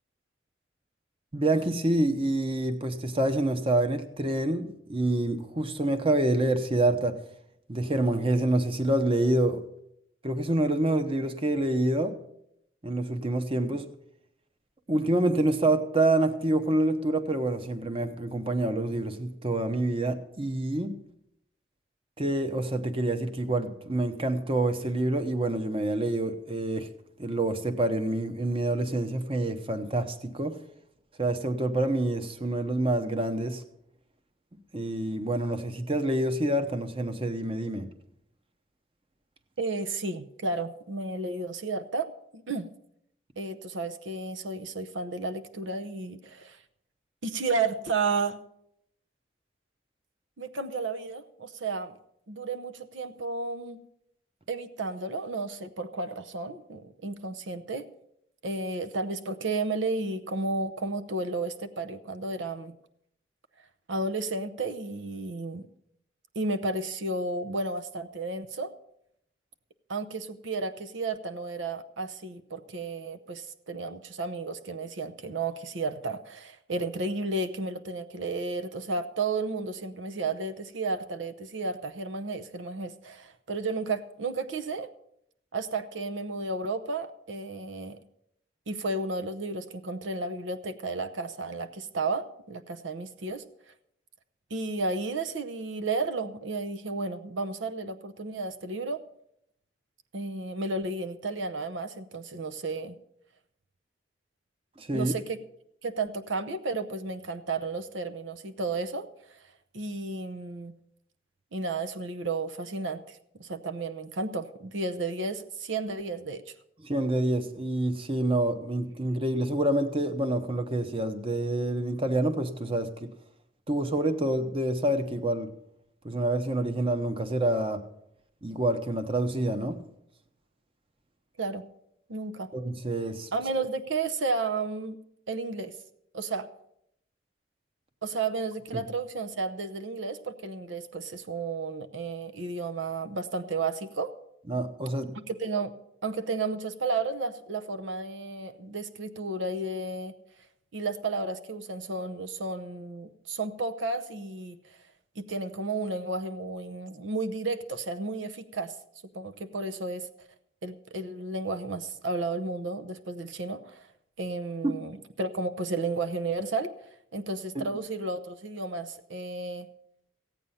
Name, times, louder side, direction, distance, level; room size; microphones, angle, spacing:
voice 1, 1.3-7.2 7.7-9.6 10.2-12.2 12.8-13.9 14.9-20.9 22.2-26.9 27.2-30.6 31.2-33.6 34.7-37.9 104.8-105.1 116.8-123.1 123.7-125.5 126.0-127.8 128.4-129.8 132.5-133.3 138.7-138.8 144.5-145.1 164.6-164.7 167.5-167.7, right 1 dB, 30° right, 0.8 m, -27 dB
voice 2, 39.6-42.7 43.4-46.6 47.2-48.4 50.4-51.9 52.3-53.8 54.5-57.8 58.4-62.8 63.9-65.7 66.3-68.7 69.9-84.9 85.5-88.0 88.7-93.4 94.5-99.0 100.1-103.0 104.9-105.4 105.8-109.4 109.7-110.8 111.5-116.5 131.4-131.6 132.1-132.5 133.3-135.0 135.3-135.7 136.1-136.5 138.0-144.1 145.3-145.7 146.0-150.1 150.7-154.6 155.2-158.8 159.1-160.1 160.6-163.9 164.2-166.7 167.1-169.7, right 3 dB, 90° right, 0.7 m, -32 dB
15.5 x 8.8 x 5.6 m
head